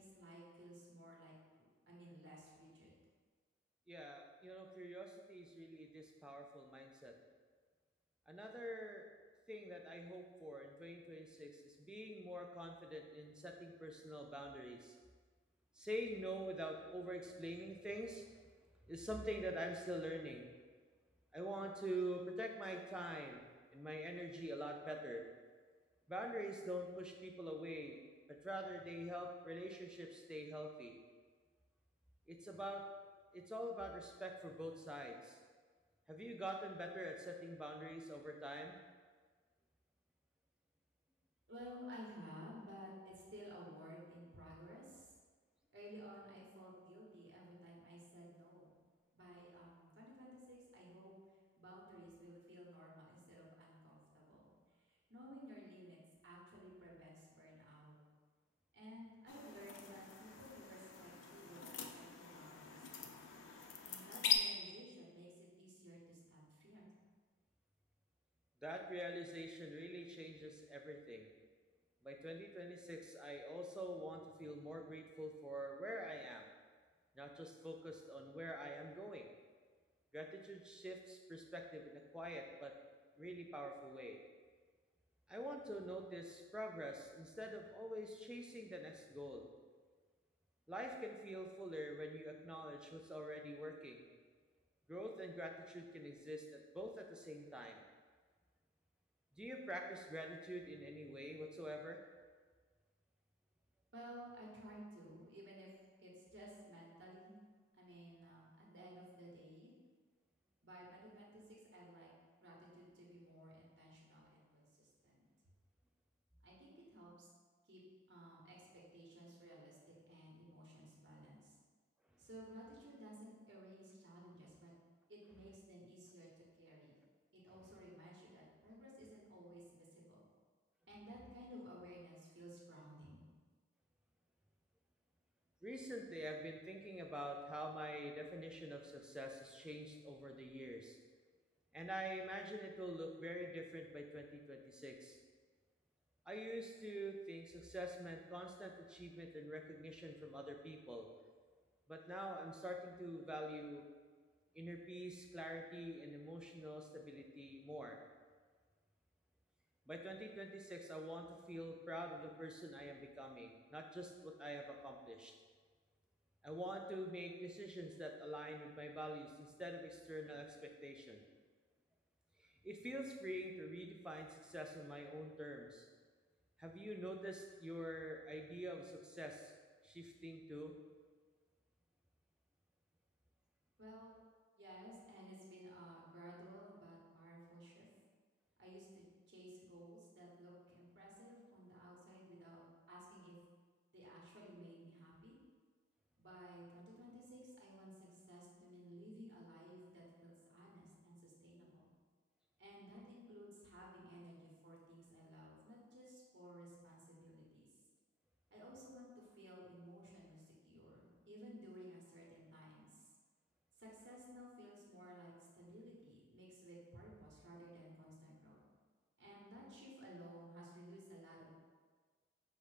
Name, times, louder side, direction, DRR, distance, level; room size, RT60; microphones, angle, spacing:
voice 1, 0.0-2.9 41.5-45.1 45.7-48.7 49.1-51.1 51.6-54.5 54.9-58.0 58.7-63.2 63.8-66.9 103.9-105.7 106.0-107.4 107.8-109.7 110.6-112.1 112.4-115.2 116.4-117.3 117.7-117.8 118.1-121.5 122.2-124.7 125.1-127.0 127.3-130.2 130.9-133.2 183.8-184.1 184.5-187.9 188.6-193.4 193.9-195.4 196.2-201.9 202.6-207.7 208.5-212.9 213.8-218.6 219.2-221.5, equal, 70° right, -3 dB, 1.1 m, -57 dB
voice 2, 3.9-7.1 8.3-9.1 9.5-15.0 15.7-18.3 18.9-20.5 21.3-23.5 23.7-25.2 26.1-28.0 28.3-31.0 32.3-32.8 33.3-35.4 36.1-38.8 68.6-71.3 72.0-76.5 77.1-79.3 80.1-82.7 83.2-84.2 85.3-89.4 90.7-94.0 94.9-97.8 99.3-102.0 135.6-141.0 141.7-145.2 146.3-151.1 151.9-153.9 154.5-158.0 159.9-165.3 166.4-171.2 172.4-175.9 176.6-179.5 179.8-180.7, equal, 5° right, 1 dB, 0.4 m, -47 dB
sound 1, 59.3-64.4, left 9 dB, 85° left, 0.4 m, -43 dB
5.2 x 2.1 x 4.8 m, 1.5 s
head